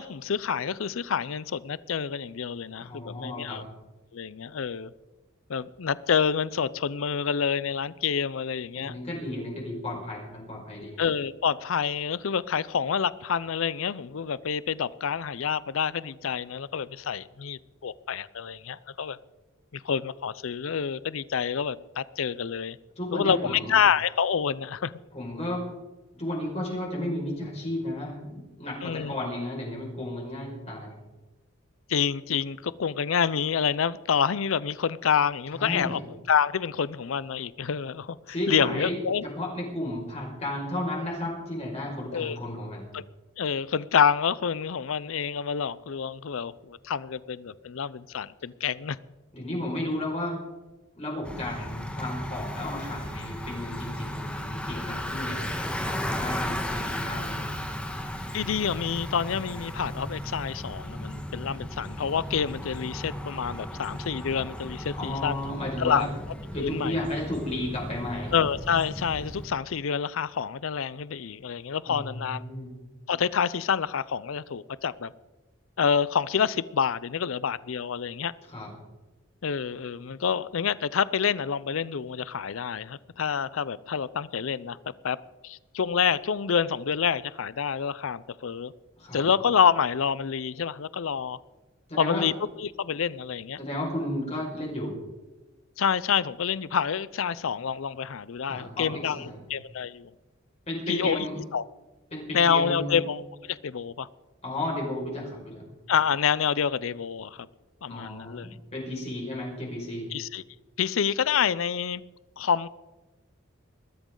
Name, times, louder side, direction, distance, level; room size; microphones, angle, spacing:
voice 1, 0.0-3.6 4.1-4.9 5.5-9.0 11.0-19.2 19.7-22.8 23.1-24.9 28.8-29.1 31.9-36.0 36.3-39.2 42.1-42.4 42.9-43.0 43.4-49.0 58.3-65.3 65.8-66.1 66.6-67.0 68.3-72.4 73.1-75.1 75.8-78.3 79.4-84.8 85.0-85.2 85.4-88.7 89.1-91.4 92.0-93.6 95.8-100.1 100.9-101.3 101.5-101.6 102.3-103.2 103.5-104.1 105.9-107.5 107.8-108.5 110.1-110.4 110.8-112.0 112.4-112.7, left 7 dB, 75° left, 0.5 m, -27 dB
voice 2, 2.8-3.7 8.8-11.0 23.0-23.7 25.1-25.7 26.1-30.9 35.5-36.0 38.3-42.8 49.3-50.5 50.9-55.5 55.8-57.5 65.0-66.1 66.5-68.4 71.9-72.7 78.5-78.7 89.0-89.2 91.9-92.2 93.6-95.0 98.4-99.4 100.7-101.4 102.1-103.0 104.4-105.6 107.9-110.1, left 1 dB, 30° left, 5.3 m, -33 dB
Bicycle, 51.2-69.5, left 1 dB, 5° left, 1.4 m, -35 dB
20.5 x 13.5 x 3.8 m
head